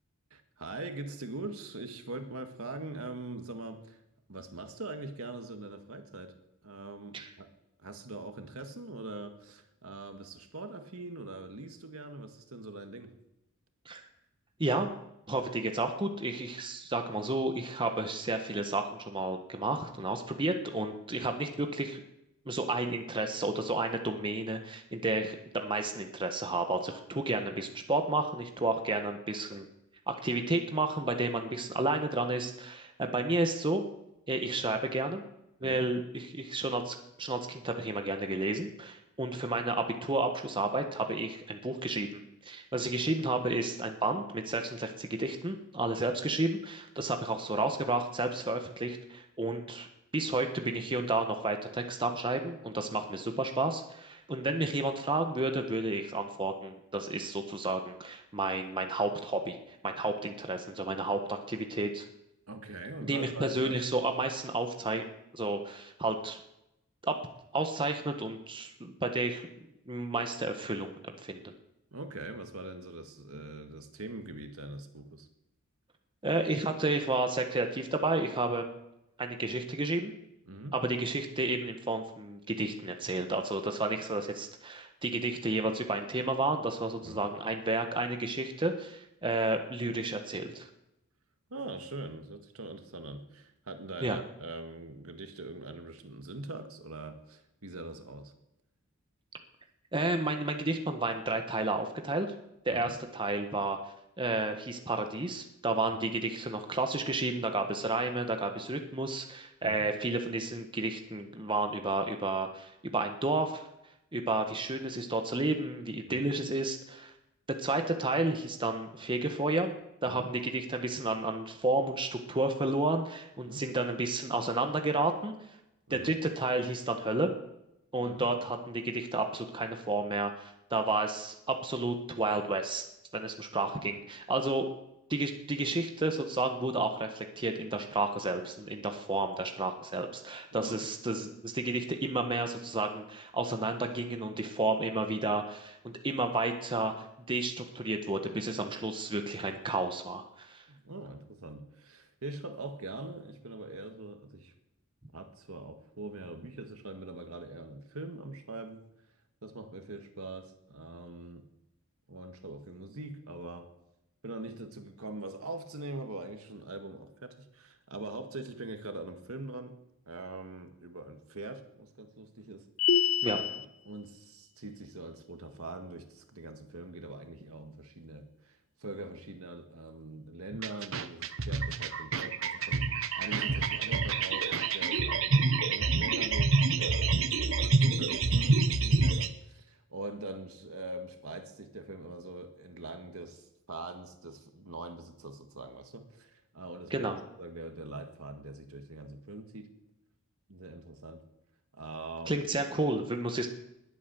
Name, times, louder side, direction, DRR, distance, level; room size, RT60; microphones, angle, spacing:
voice 1, 0.3-4.0 4.3-6.4 6.6-7.5 7.8-13.1 35.6-35.9 62.5-63.8 71.9-75.3 80.5-80.8 86.9-87.2 91.5-98.3 102.7-103.0 105.9-106.0 109.6-109.8 116.1-116.3 120.0-120.3 123.5-123.7 125.9-126.2 128.0-128.3 140.5-140.8 150.7-154.5 155.1-158.8 159.4-161.4 162.1-163.7 164.2-169.8 170.1-172.6 172.9-197.1 197.4-199.7 200.5-201.2 201.7-202.4, right 2 dB, 85° right, 7 dB, 1.9 m, -43 dB
voice 2, 14.6-14.9 15.3-22.0 22.4-29.6 30.1-33.8 34.3-35.2 35.6-49.9 50.1-59.6 59.8-62.0 63.1-65.0 65.3-66.4 67.0-67.1 67.5-69.5 69.9-71.5 76.2-78.7 79.2-80.1 80.7-90.7 94.0-94.2 99.9-102.3 102.6-103.8 104.2-113.7 114.1-117.1 117.6-119.8 120.0-125.3 125.9-127.3 127.9-132.8 133.1-134.7 135.1-150.6 173.2-173.4 196.9-197.2 202.3-203.5, right 2 dB, 20° right, 6 dB, 1.4 m, -31 dB
sound 1, 172.8-173.6, left 8 dB, 90° left, 0.7 m, -26 dB
sound 2, 180.5-189.3, right 4 dB, 65° right, 1.0 m, -27 dB
21.0 x 8.6 x 7.8 m, 0.83 s
head